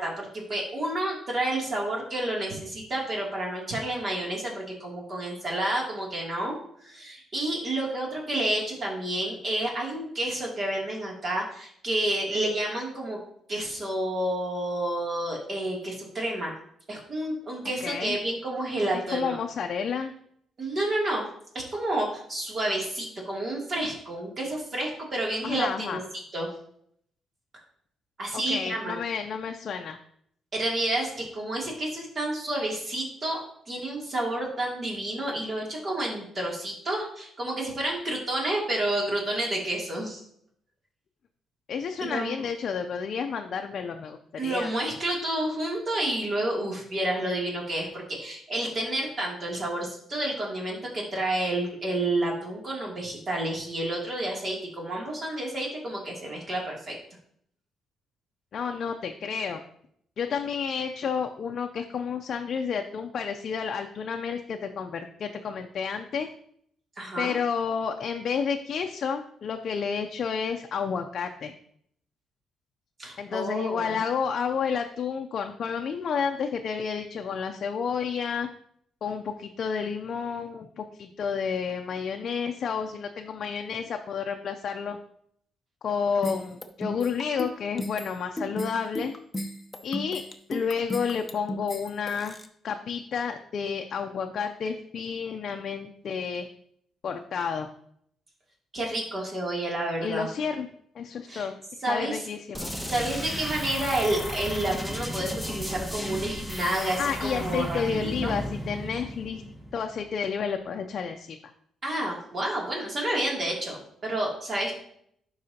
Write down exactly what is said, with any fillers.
porque pues uno trae el sabor que lo necesita, pero para no echarle mayonesa, porque como con ensalada como que no. Y lo que otro que le he hecho también es, hay un queso que venden acá que le llaman como queso, eh, queso crema. Es un, un queso okay. que es bien como gelatino. ¿Es como mozzarella? No, no, no. Es como suavecito, como un fresco, un queso fresco, pero bien gelatinosito. Así okay, le llaman. No me, no me suena. En realidad es que como ese queso es tan suavecito, tiene un sabor tan divino y lo he hecho como en trocitos, como que si fueran crutones, pero crutones de quesos. Ese suena no. bien, de hecho, te podrías mandármelo, me gustaría. Lo mezclo todo junto y luego, uff, vieras lo divino que es, porque el tener tanto el saborcito del condimento que trae el, el atún con los vegetales y el otro de aceite, y como ambos son de aceite, como que se mezcla perfecto. No, no te creo. Yo también he hecho uno que es como un sándwich de atún parecido al, al tuna melt que te, que te comenté antes. Ajá. Pero en vez de queso, lo que le he hecho es aguacate. Entonces oh. igual hago, hago el atún con, con lo mismo de antes que te había dicho, con la cebolla, con un poquito de limón, un poquito de mayonesa, o si no tengo mayonesa puedo reemplazarlo con yogur griego, que es bueno, más saludable, y luego le pongo una capita de aguacate finamente cortado. Qué rico se oye, la verdad. Y lo cierro, eso es todo. ¿Sabes? Riquísimo. ¿Sabes de qué manera el, el atún lo puedes utilizar como un esnaga? Ah, y aceite rapidito. de oliva, si tenés listo aceite de oliva le puedes echar encima. Ah, wow, bueno, suena bien de hecho, pero ¿sabes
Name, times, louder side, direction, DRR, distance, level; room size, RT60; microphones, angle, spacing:
voice 1, 0.0-6.5 6.8-13.2 13.5-16.5 16.9-19.3 20.6-21.3 21.5-26.0 26.3-26.5 28.2-28.9 30.5-33.4 33.7-40.2 42.0-42.5 44.4-56.9 67.0-67.3 73.0-74.0 98.7-100.3 101.3-101.5 101.8-102.3 102.9-108.3 108.9-109.0 111.8-114.7, right 1 dB, 40° right, -2 dB, 2.7 m, -30 dB
voice 2, 17.8-18.2 18.9-20.1 25.4-26.0 28.3-30.0 41.7-44.7 58.5-59.6 60.2-66.3 67.2-71.5 73.2-78.5 79.0-85.0 85.8-89.1 89.8-90.2 90.5-92.4 92.6-96.5 97.0-97.7 100.0-100.7 100.9-101.5 101.8-102.7 107.0-109.4 109.7-111.4, left 6 dB, 55° left, 4 dB, 0.5 m, -30 dB
sound 1, 86.2-92.5, equal, 15° left, 0.7 m, -35 dB
sound 2, 102.5-110.1, equal, ahead, 1.1 m, -34 dB
11.5 x 4.8 x 2.9 m, 0.68 s
cardioid pair, 90°, 0 cm